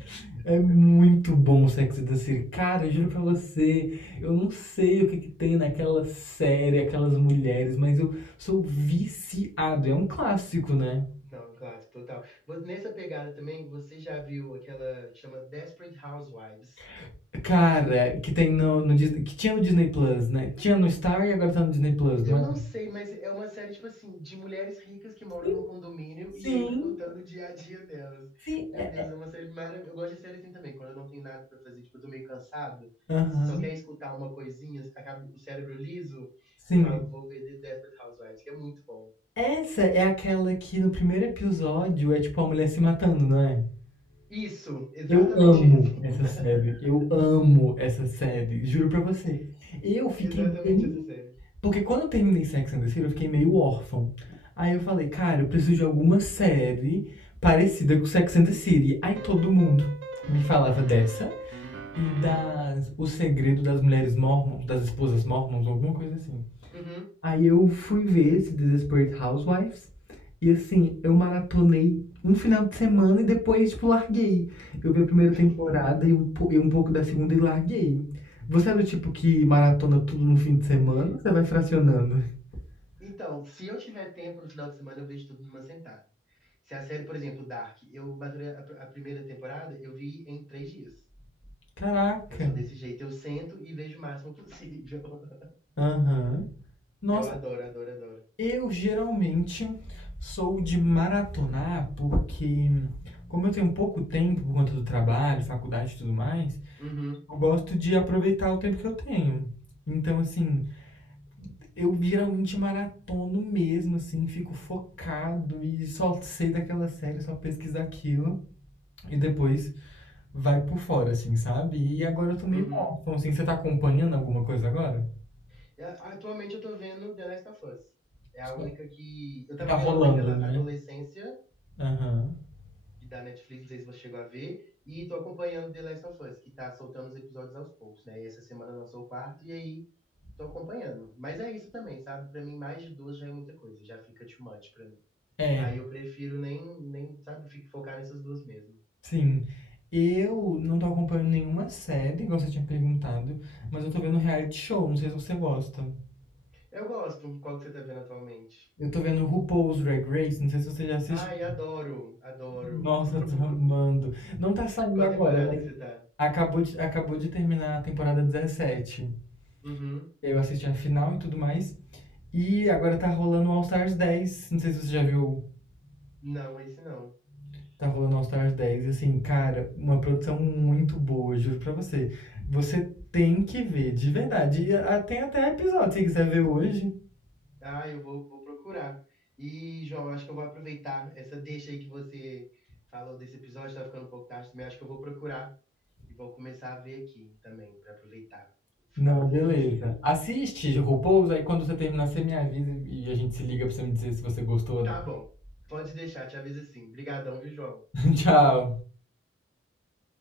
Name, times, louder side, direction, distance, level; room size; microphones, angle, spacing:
voice 1, 0.1-11.1 16.8-17.1 17.4-22.5 25.4-25.6 26.4-26.9 28.5-29.0 33.1-33.7 36.7-37.0 39.4-43.6 45.1-51.0 51.6-54.3 54.6-60.0 60.2-61.7 62.0-66.5 67.2-69.7 70.4-82.3 91.8-92.6 95.8-96.5 97.0-97.2 98.4-106.6 107.3-109.5 109.9-110.9 111.4-111.5 111.8-118.4 119.0-120.0 120.3-125.1 128.6-128.7 129.7-130.6 131.8-132.4 145.4-145.7 149.0-149.6 149.9-156.0 158.8-161.2 162.7-165.6 166.2-169.2 170.2-171.7 172.3-175.5 177.4-187.0 199.0-204.9 207.9-208.7, left 1 dB, 80° left, 1.0 m, -24 dB
voice 2, 11.3-16.8 22.2-32.9 33.5-39.1 44.3-45.8 46.2-46.8 50.2-51.3 66.7-67.1 75.3-75.4 80.9-81.0 83.0-86.0 86.4-90.9 92.3-95.4 97.1-98.2 106.8-107.2 122.5-122.9 125.5-127.8 128.3-131.4 133.0-139.8 140.4-145.0 145.6-148.8 156.5-158.7 161.1-162.9 163.2-163.4 164.6-166.0 169.6-170.1 176.2-177.1 187.6-189.0 189.4-192.4 192.9-195.5 196.1-198.5 199.0-199.3 199.6-199.9 204.8-205.2 205.7-207.8, equal, ahead, 1.0 m, -40 dB
sound 1, 59.1-62.8, right 3 dB, 65° right, 0.3 m, -39 dB
3.4 x 2.1 x 2.6 m
head